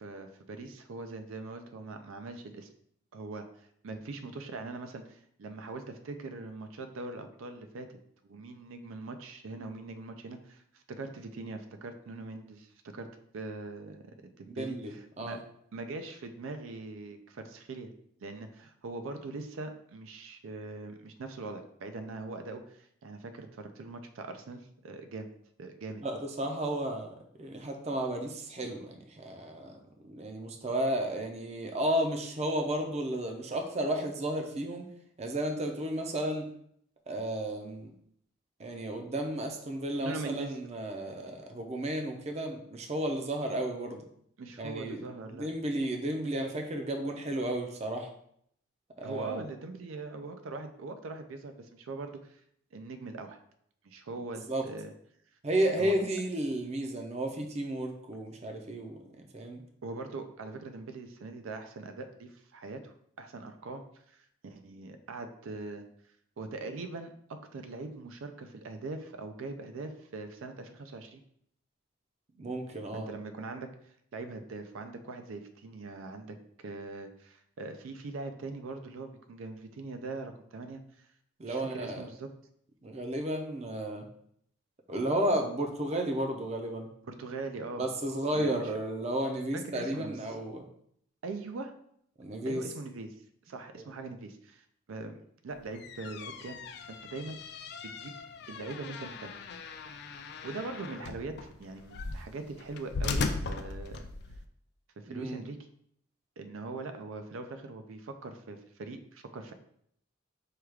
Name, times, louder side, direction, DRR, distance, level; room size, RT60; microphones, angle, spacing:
voice 1, 0.0-2.7 3.1-7.9 8.2-13.1 13.3-15.4 15.7-17.9 18.2-25.3 25.6-26.0 40.0-40.6 44.4-45.5 49.0-52.4 52.7-53.4 53.8-54.9 55.8-56.0 59.8-65.8 66.4-71.2 72.9-81.1 81.4-82.3 87.1-87.9 88.3-88.7 89.5-90.3 91.2-91.7 92.4-93.1 93.5-96.6 96.9-98.1 98.5-99.3 100.4-104.0 105.0-105.6 106.4-109.5, right 3 dB, 85° right, 7 dB, 0.4 m, -42 dB
voice 2, 14.6-15.4 26.0-29.8 30.1-34.8 35.2-36.5 37.1-37.9 38.6-44.0 44.6-45.0 45.4-48.1 49.0-49.4 54.5-54.7 55.4-59.6 72.4-73.1 81.4-82.1 82.8-84.0 84.9-86.9 87.8-90.6 92.2-92.6 105.1-105.4, right 1 dB, 30° right, 4 dB, 0.5 m, -33 dB
sound 1, 95.6-104.4, left 3 dB, 55° left, 0.3 m, -38 dB
4.7 x 2.3 x 4.7 m, 0.69 s
head